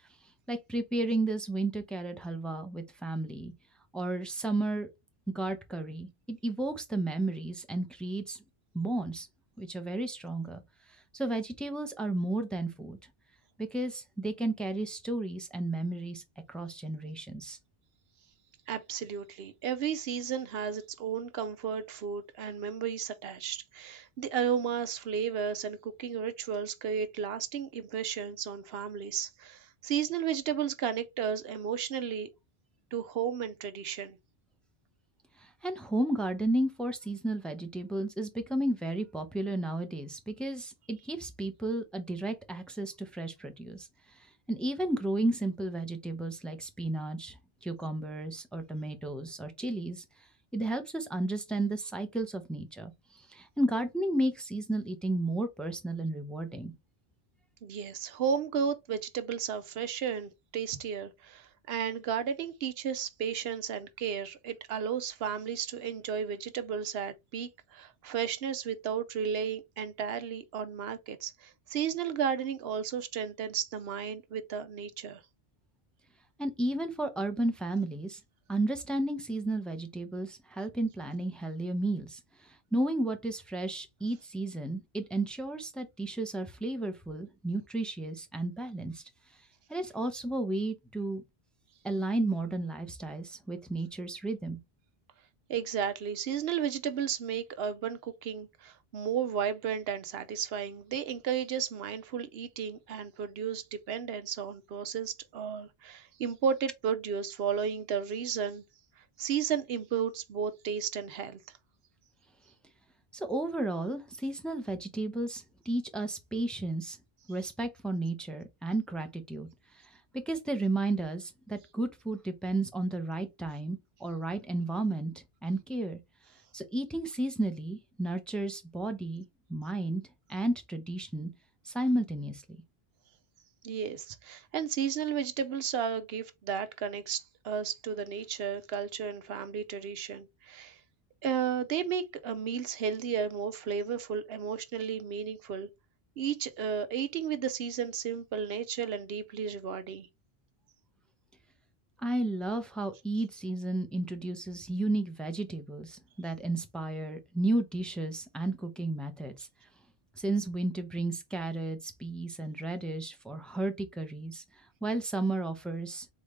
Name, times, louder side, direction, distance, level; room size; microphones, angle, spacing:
voice 1, 0.5-3.5 3.9-4.9 5.3-8.4 8.7-9.3 9.6-10.6 11.1-13.0 13.6-16.2 16.5-17.6 35.4-43.9 44.5-50.0 50.5-56.7 76.4-78.2 78.5-89.0 89.7-91.2 91.8-94.6 113.1-117.0 117.3-119.5 119.8-126.0 126.5-129.2 129.5-130.0 130.3-131.3 131.6-132.4 152.0-159.5 160.2-166.1, right 2 dB, ahead, 0.6 m, -33 dB
voice 2, 18.7-32.3 32.9-34.2 57.6-75.2 95.5-108.6 109.0-111.4 133.6-140.8 141.2-145.7 146.2-150.1, right 7 dB, 75° right, 0.9 m, -33 dB
4.2 x 3.4 x 3.1 m
omnidirectional pair, 1.1 m